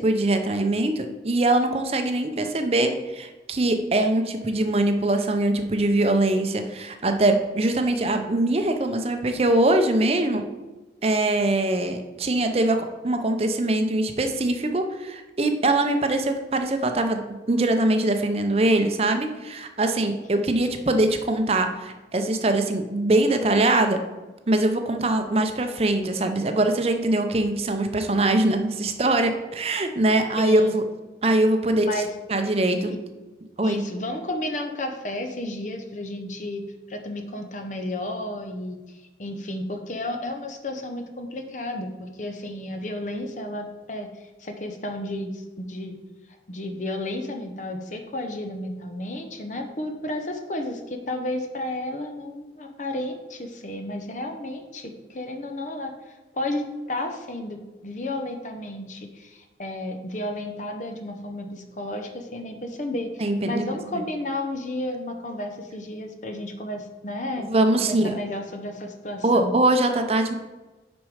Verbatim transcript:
tipo de retraimento e ela não consegue nem perceber que é um tipo de manipulação e um tipo de violência. Até justamente a minha reclamação é porque hoje mesmo é, tinha, teve um acontecimento em específico e ela me pareceu, pareceu que ela estava indiretamente defendendo ele, sabe? Assim, eu queria te poder te contar essa história assim bem detalhada, mas eu vou contar mais pra frente, sabe? Agora você já entendeu quem são os personagens nessa história, né? Aí eu vou, aí eu vou poder te Mas explicar direito. Oi. isso, vamos combinar um café esses dias pra gente, pra tu me contar melhor e, enfim, porque é, é uma situação muito complicada, porque assim, a violência, ela é essa questão de, de, de violência mental, de ser coagida mentalmente, né, por, por essas coisas que talvez para ela não aparente ser, mas realmente, querendo ou não, ela pode estar sendo violentamente é, violentada de uma forma psicológica sem nem perceber. Sem Mas vamos perceber. combinar um dia, uma conversa esses dias, para a gente conversa, né, Vamos conversar sim. melhor sobre essa situação. Hoje já tá tarde.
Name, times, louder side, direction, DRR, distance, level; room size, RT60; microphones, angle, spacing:
voice 1, 0.0-10.5 11.0-24.0 24.5-30.8 31.2-32.0 32.3-33.0 33.6-33.8 63.2-63.7 63.9-64.0 67.4-68.2 69.2-70.3, right 2 dB, 35° right, 6 dB, 0.6 m, -22 dB
voice 2, 30.4-30.7 31.8-32.1 32.4-32.5 33.6-46.0 46.3-69.5, left 1 dB, 45° left, 5 dB, 0.7 m, -32 dB
6.3 x 5.3 x 4.9 m, 1.1 s
head